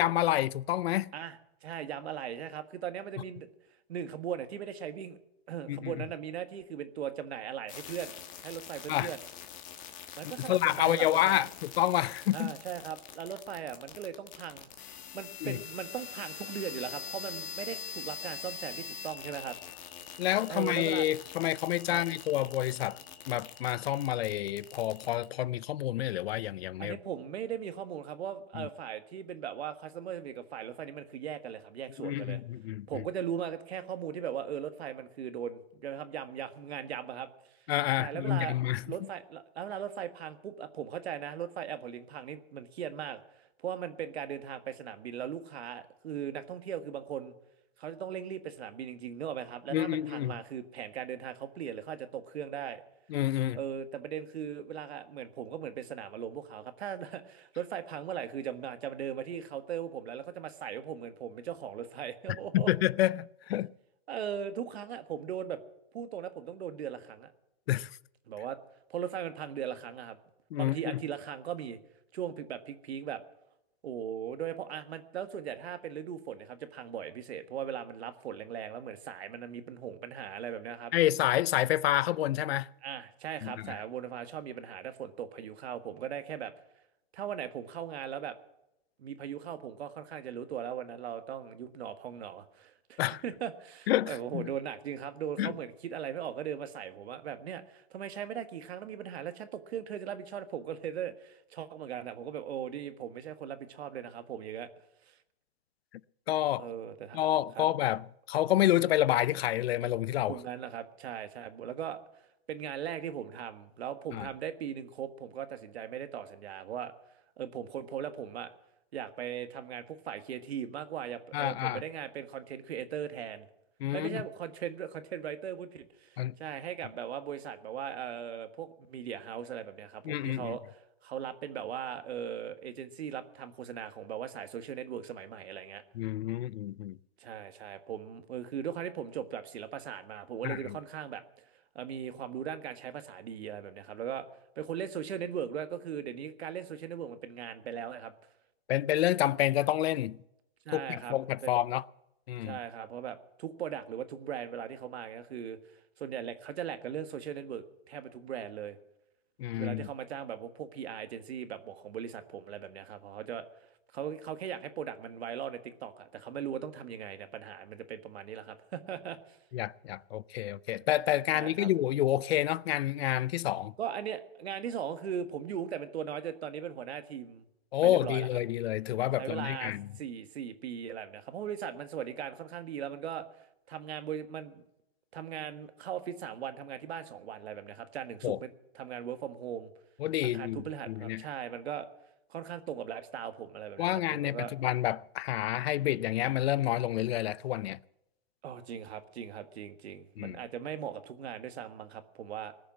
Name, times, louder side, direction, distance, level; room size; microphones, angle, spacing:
voice 1, 0.0-1.1 5.7-5.9 8.9-9.1 10.5-12.5 15.4-15.6 20.2-23.0 23.3-27.0 28.5-28.6 32.0-33.0 37.7-38.8 49.7-50.3 53.1-53.6 62.5-63.7 67.7-67.9 70.5-70.8 80.9-82.7 83.4-83.8 93.0-93.2 93.9-94.5 95.4-95.5 106.3-106.7 107.1-110.4 114.1-114.3 121.3-121.8 123.8-124.2 126.2-126.3 130.0-130.6 135.9-137.0 140.4-140.8 148.7-150.2 150.7-151.8 152.3-152.6 159.4-159.9 169.5-173.7 177.7-179.9 188.2-188.4 190.0-191.2 193.8-197.8 200.2-200.4, left 13 dB, 70° left, 0.6 m, -29 dB
voice 2, 1.1-3.5 3.9-5.2 5.5-8.1 8.4-9.2 10.2-11.5 12.3-14.7 15.1-19.6 20.5-21.1 21.9-22.0 26.8-32.4 32.9-37.3 38.0-38.5 38.8-47.3 47.8-52.8 53.5-62.7 64.1-65.6 65.9-67.3 68.3-68.6 68.9-70.2 70.6-71.8 72.1-73.2 73.8-80.9 82.8-86.5 87.1-88.3 89.0-104.7 105.1-105.2 106.6-107.2 107.5-107.7 110.3-112.0 112.5-116.9 117.4-118.5 118.9-123.5 123.9-135.8 137.2-141.2 141.7-144.3 144.5-148.1 150.6-151.2 151.4-151.6 152.4-155.6 156.0-158.8 159.5-163.4 163.9-169.4 171.3-171.7 173.8-177.5 177.8-178.3 179.2-183.2 183.7-184.6 185.1-188.5 188.7-189.7 190.2-191.9 192.3-194.5 198.4-202.5, right 9 dB, 80° right, 1.6 m, -39 dB
sound 1, 7.7-25.3, left 8 dB, 25° left, 1.3 m, -44 dB
19.5 x 6.8 x 9.5 m
hypercardioid pair, 145°, 32 cm